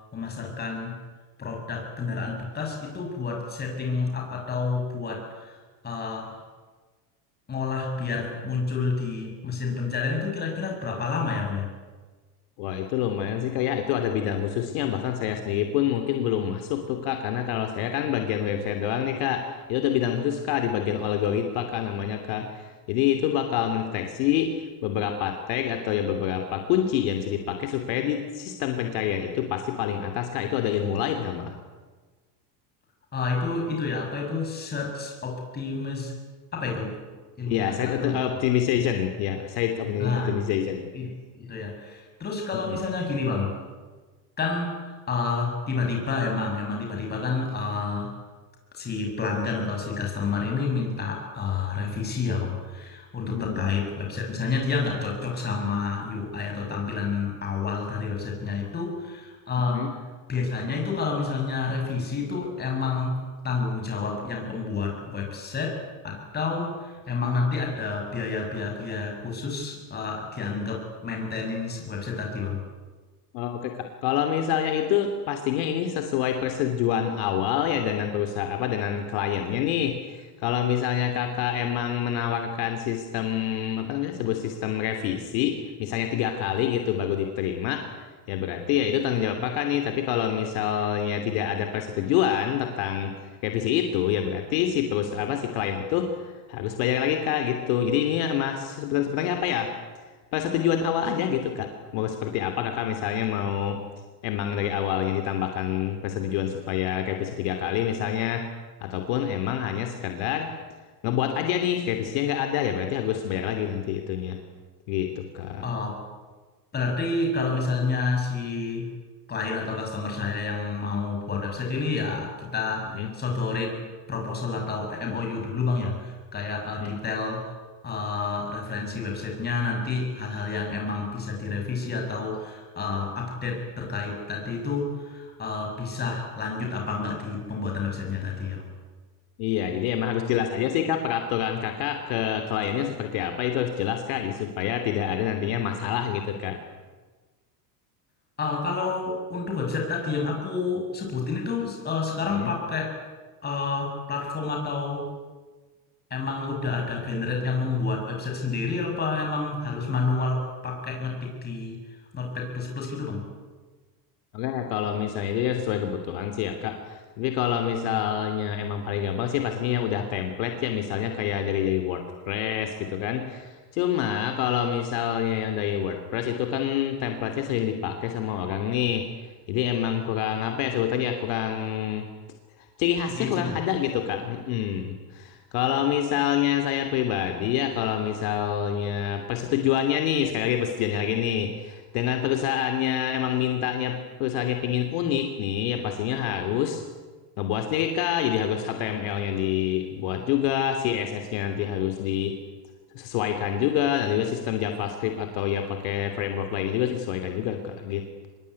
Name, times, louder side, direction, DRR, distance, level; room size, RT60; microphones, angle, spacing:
voice 1, 0.1-0.9 1.4-6.3 7.5-11.7 33.1-36.1 36.5-37.0 37.4-38.2 40.0-40.4 40.9-43.6 44.4-48.1 48.7-59.9 60.3-72.6 115.6-116.0 116.7-118.9 119.3-127.5 127.8-138.7 148.4-153.0 153.4-155.1 156.1-163.3 183.2-183.6, left 4 dB, 20° left, 2 dB, 7.0 m, -29 dB
voice 2, 12.6-24.5 24.8-31.6 37.5-40.8 42.5-42.8 53.3-53.6 59.7-59.9 73.3-87.8 88.3-93.1 93.4-99.7 100.3-103.8 104.2-108.5 108.8-110.5 111.0-114.4 114.9-115.6 122.9-123.1 126.8-126.9 139.4-146.6 152.3-152.5 164.3-179.1 179.5-182.1 182.8-196.8 197.4-202.4 202.9-208.3, left 10 dB, 55° left, 5 dB, 3.0 m, -27 dB
25.5 x 22.0 x 9.8 m, 1.3 s
supercardioid pair, 155°, 46 cm